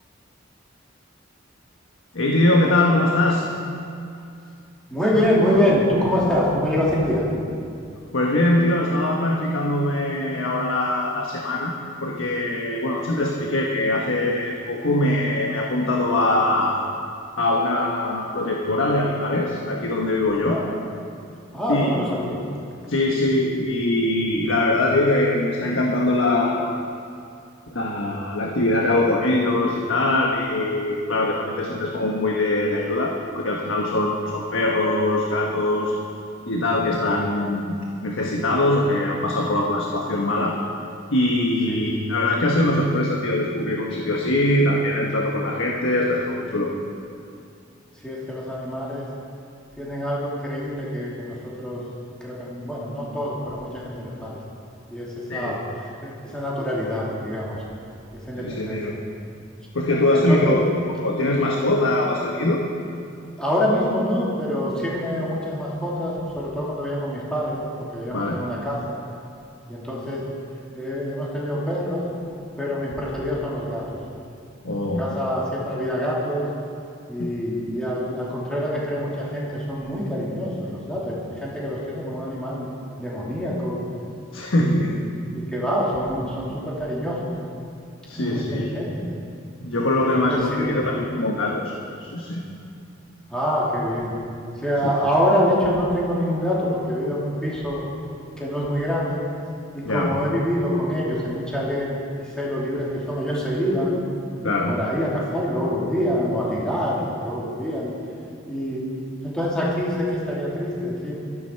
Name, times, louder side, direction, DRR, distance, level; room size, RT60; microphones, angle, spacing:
voice 1, 2.1-3.5 8.1-16.8 17.4-20.6 21.7-21.9 22.9-26.8 27.7-36.0 36.5-37.8 38.0-40.6 41.1-46.7 55.3-55.6 58.4-59.0 59.7-60.7 61.0-62.6 68.1-68.4 74.6-75.1 77.2-77.3 84.3-84.9 88.1-88.8 89.6-92.4 94.8-94.9 99.8-100.1 104.4-104.8, left 1 dB, 85° left, -1 dB, 1.3 m, -22 dB
voice 2, 4.9-7.3 20.4-20.6 21.5-22.4 41.7-41.8 48.0-49.0 49.8-51.8 52.2-54.3 54.9-55.6 56.0-57.6 58.3-59.0 60.1-60.6 63.4-67.6 67.9-69.0 69.7-70.2 70.7-72.1 72.6-73.8 75.0-76.5 77.1-80.5 80.9-82.7 83.0-83.8 84.6-84.9 85.3-87.3 88.1-89.1 90.2-90.8 93.3-94.1 94.6-97.8 98.4-99.2 99.7-101.9 102.4-104.0 104.4-107.9 108.5-108.8 109.2-111.2, equal, 5° left, -7 dB, 3.0 m, -25 dB
16.0 x 13.5 x 4.6 m, 2.5 s
head